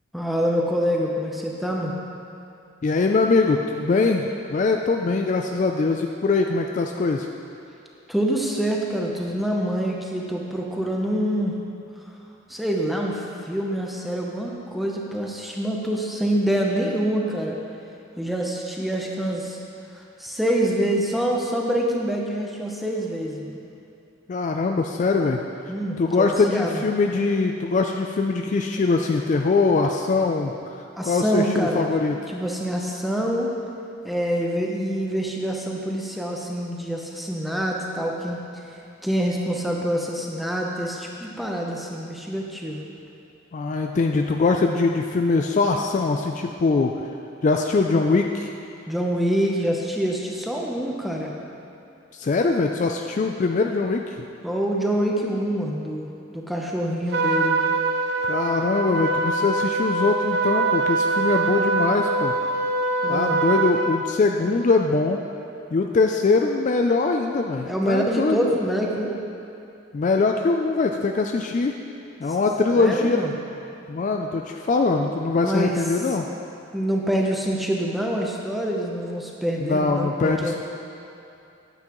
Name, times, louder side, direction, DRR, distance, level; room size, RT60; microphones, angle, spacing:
voice 1, 0.1-1.9 8.1-11.6 12.5-17.6 18.2-19.6 19.9-23.6 25.7-26.8 31.0-31.9 32.3-33.5 34.0-38.7 39.0-42.9 48.9-51.3 54.4-57.6 63.0-63.4 67.6-69.2 72.3-72.4 72.7-73.4 75.4-75.8 76.7-80.5, equal, ahead, -1 dB, 0.7 m, -26 dB
voice 2, 2.8-7.3 24.3-25.4 26.0-30.5 31.0-32.2 43.5-46.9 47.4-48.5 52.1-54.2 58.2-62.3 63.1-65.2 65.7-68.5 69.9-71.7 72.2-73.2 73.9-76.3 79.6-80.5, left 3 dB, 35° left, 3 dB, 0.3 m, -22 dB
Trumpet, 57.1-64.0, right 3 dB, 50° right, 0.5 m, -23 dB
9.3 x 9.0 x 3.1 m, 2.8 s
head